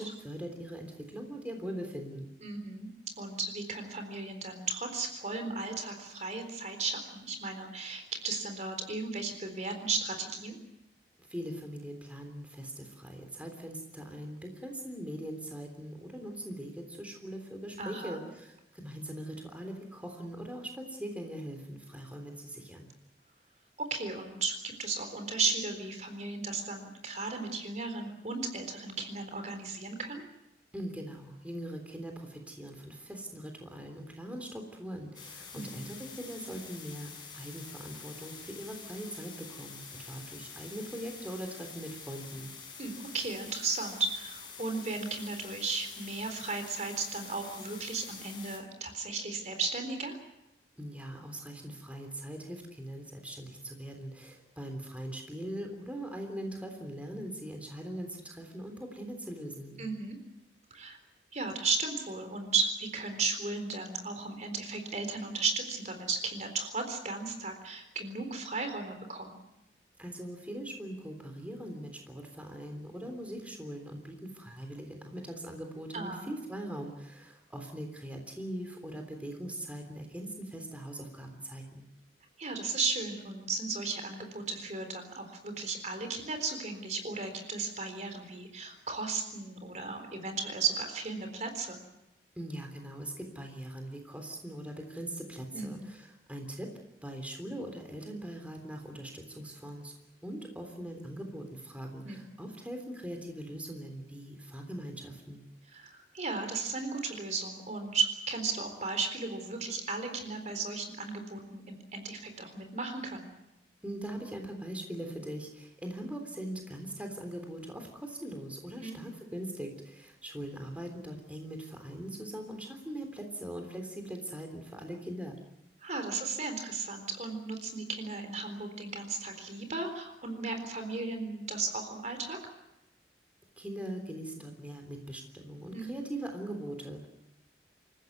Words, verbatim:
fördert ihre Entwicklung und ihr Wohlbefinden. Mhm. Und wie können Familien dann trotz vollem Alltag freie Zeit schaffen? Ich meine, gibt es denn dort irgendwelche bewährten Strategien? Viele Familien planen feste freie Zeitfenster ein, begrenzen Medienzeiten oder nutzen Wege zur Schule für Gespräche. Aha. Gemeinsame Rituale wie Kochen oder auch Spaziergänge helfen, Freiräume zu sichern. Okay, und gibt es auch Unterschiede, wie Familien das dann gerade mit jüngeren und älteren Kindern organisieren können? Mm, Genau, jüngere Kinder profitieren von festen Ritualen und klaren Strukturen und ältere Kinder sollten mehr Eigenverantwortung für ihre freie Zeit bekommen, etwa durch eigene Projekte oder Treffen mit Freunden. Hm, okay, interessant. Und werden Kinder durch mehr freie Zeit dann auch wirklich am Ende tatsächlich selbstständiger? Ja, ausreichend freie Zeit hilft Kindern, selbstständig zu werden. Beim freien Spiel oder eigenen Treffen lernen sie, Entscheidungen zu treffen und Probleme zu lösen. Mhm. Ja, das stimmt wohl. Und wie können Schulen dann auch im Endeffekt Eltern unterstützen, damit Kinder trotz Ganztag genug Freiräume bekommen? Also viele Schulen kooperieren mit Sportvereinen oder Musikschulen und bieten freiwillige Nachmittagsangebote mit viel Ah, Freiraum. Offene Kreativ- oder Bewegungszeiten ergänzen feste Hausaufgabenzeiten. ja, das ist schön. Und sind solche Angebote für dann auch wirklich alle Kinder zugänglich oder gibt es Barrieren wie Kosten oder eventuell sogar fehlende Plätze? Ja, genau, es gibt Barrieren wie Kosten oder begrenzte Plätze. Mhm. Ein Tipp: Bei Schule oder Elternbeirat nach Unterstützungsfonds und offenen Angeboten fragen. Mhm. Oft helfen kreative Lösungen wie Fahrgemeinschaften. Ja, das ist eine gute Lösung. Und kennst du auch Beispiele, wo wirklich alle Kinder bei solchen Angeboten im Endeffekt auch mitmachen können? Da habe ich ein paar Beispiele für dich. In Hamburg sind Ganztagsangebote oft kostenlos oder stark Mhm. vergünstigt. Schulen arbeiten dort eng mit Vereinen zusammen und schaffen mehr Plätze und flexible Zeiten für alle Kinder. Ah, das ist sehr interessant. Und nutzen die Kinder in Hamburg den Ganztag lieber und merken Familien das auch im Alltag? Kinder genießen dort mehr Mitbestimmung und Mhm. kreative Angebote.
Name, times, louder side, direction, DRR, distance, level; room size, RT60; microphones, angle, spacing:
voice 1, 0.0-2.3 11.3-22.9 30.7-42.5 50.8-59.8 70.0-81.8 92.3-96.7 97.0-99.9 100.2-105.4 113.8-125.4 133.6-137.1, right 1 dB, 10° right, 3 dB, 3.4 m, -41 dB
voice 2, 2.4-2.9 3.2-10.6 17.8-18.2 23.8-30.2 35.5-35.8 42.8-50.2 59.8-60.2 60.7-61.0 61.3-69.3 75.9-76.3 82.4-91.8 95.5-95.8 102.0-102.3 105.7-113.3 118.8-119.0 125.8-132.4 135.7-135.9, right 4 dB, 40° right, 6 dB, 3.9 m, -35 dB
sound 1, 35.1-48.6, left 5 dB, 25° left, 6.7 m, -47 dB
27.5 x 15.5 x 9.4 m, 0.91 s
head